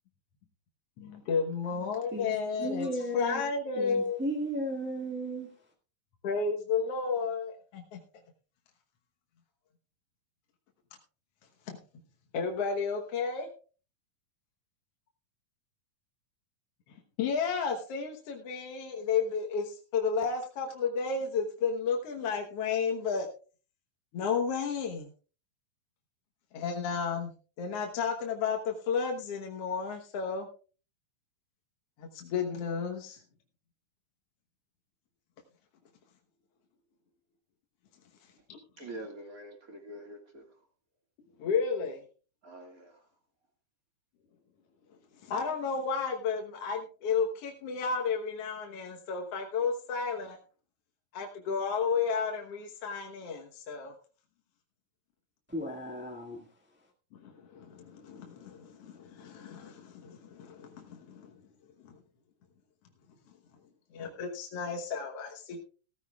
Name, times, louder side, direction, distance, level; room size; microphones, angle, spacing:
voice 1, 1.0-2.9 3.1-4.2 6.2-8.0 11.7-11.8 12.3-13.5 17.2-23.3 24.1-25.1 26.5-27.3 27.6-30.5 32.0-33.2 41.4-42.0 45.2-50.4 51.1-53.9 57.1-61.3 61.8-61.9 63.9-65.7, left 5 dB, 60° left, 1.7 m, -32 dB
voice 2, 2.6-3.4 3.8-5.5 55.5-56.4, equal, 10° right, 0.5 m, -35 dB
voice 3, 38.8-40.5 42.4-43.0, right 1 dB, 30° right, 1.9 m, -45 dB
16.5 x 14.5 x 2.3 m
omnidirectional pair, 4.0 m